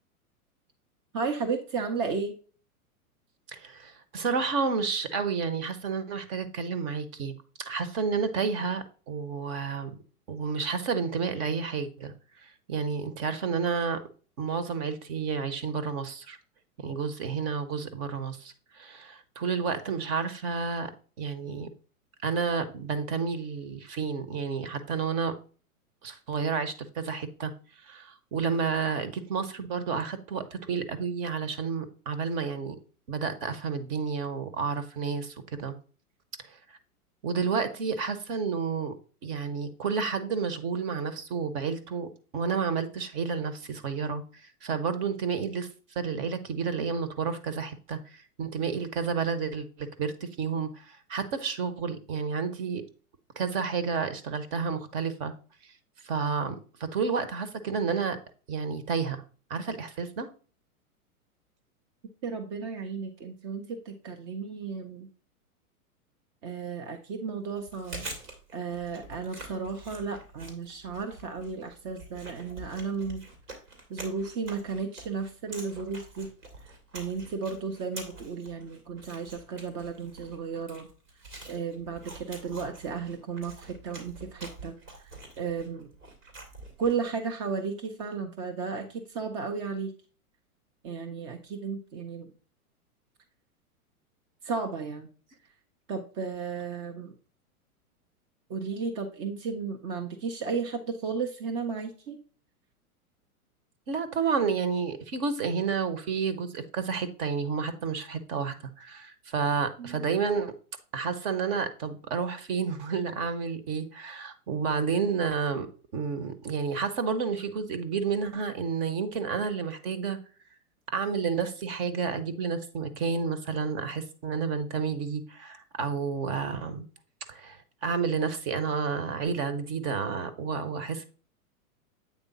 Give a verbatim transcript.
هاي حبيبتي، عاملة ايه؟ بصراحة مش قوي، يعني حاسة ان انا محتاجة اتكلم معاكي. حاسة ان انا تايهة و... ومش حاسة بانتماء لأي حاجة. يعني انتي عارفة ان انا معظم عيلتي عايشين برا مصر، يعني جزء هنا وجزء برا مصر. طول الوقت مش عارفة يعني انا بنتمي لفين. يعني حتى انا وانا صغيرة عشت في كذا حتة، ولما جيت مصر برضو أخدت وقت طويل قوي علشان عبال ما يعني بدأت أفهم الدنيا وأعرف ناس وكده. ودلوقتي حاسة إنه يعني كل حد مشغول مع نفسه وبعيلته، وأنا ما عملتش عيلة لنفسي صغيرة. فبرضو انتمائي لسه للعيلة الكبيرة اللي هي منطورة في كذا حتة، انتمائي لكذا بلد اللي كبرت فيهم. حتى في الشغل يعني عندي كذا حاجة اشتغلتها مختلفة. ف... فطول الوقت حاسة كده ان انا يعني تايهة، عارفة الاحساس ده؟ انت ربنا يعينك انت وانتي بتتكلمي. آه، اكيد موضوع صعب. آه، انا بصراحة لا، مش عارفة قوي الاحساس ده لان انا م- ظروفي ما كانتش نفس الظروف دي. يعني انتي برضو زي ما بتقولي، يعني كنت عايشة في كذا بلد وانتي صغيرة. آه، بعد كده دلوقتي اهلك هما في حتة وانتي في حتة. آه، كل حاجة حواليكي فعلا، فده اكيد صعب قوي عليكي. يعني اكيد انت يعني صعبة يعني. طب آم، قوليلي، طب انتي ما عندكيش اي حد خالص هنا معاكي؟ لا طبعا، يعني في جزء هنا وفي جزء في كذا حتة، يعني هما حتى مش في حتة واحدة. ف... فدايما حاسة ان انا طب اروح فين ولا اعمل ايه. وبعدين آم، م- يعني حاسة برضو ان في جزء كبير منها ان يمكن انا اللي محتاجة اعمل لنفسي حاجة، اجيب لنفسي مكان مثلا احس ان انا بنتمي ليه، او اعمل لنفسي انا عيلة جديدة و- واحس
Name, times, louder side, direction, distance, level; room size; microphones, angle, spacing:
voice 1, 1.1-2.4 62.2-65.1 66.4-68.1 68.5-73.2 73.9-76.3 76.9-80.9 81.5-84.7 85.4-85.9 86.8-89.9 90.8-92.3 94.4-95.1 95.9-97.1 98.5-102.2 109.8-110.0, right 5 dB, 25° right, 0.4 m, -34 dB
voice 2, 3.5-7.3 7.7-9.9 10.3-12.1 12.4-14.0 14.4-16.4 16.8-20.9 21.2-21.7 22.2-25.3 26.0-27.5 27.8-32.8 33.1-35.8 36.5-36.6 37.2-38.9 39.2-44.2 44.6-45.7 45.9-52.8 53.4-55.3 56.0-58.2 58.5-59.2 59.5-60.3 103.9-110.5 110.9-115.7 115.9-120.2 120.9-126.9 127.3-131.0, right 5 dB, 40° right, 0.9 m, -30 dB
Chewing mastication, 67.6-87.1, right 2 dB, 90° right, 2.4 m, -46 dB
8.2 x 3.4 x 4.0 m
hypercardioid pair, 120°, 45 cm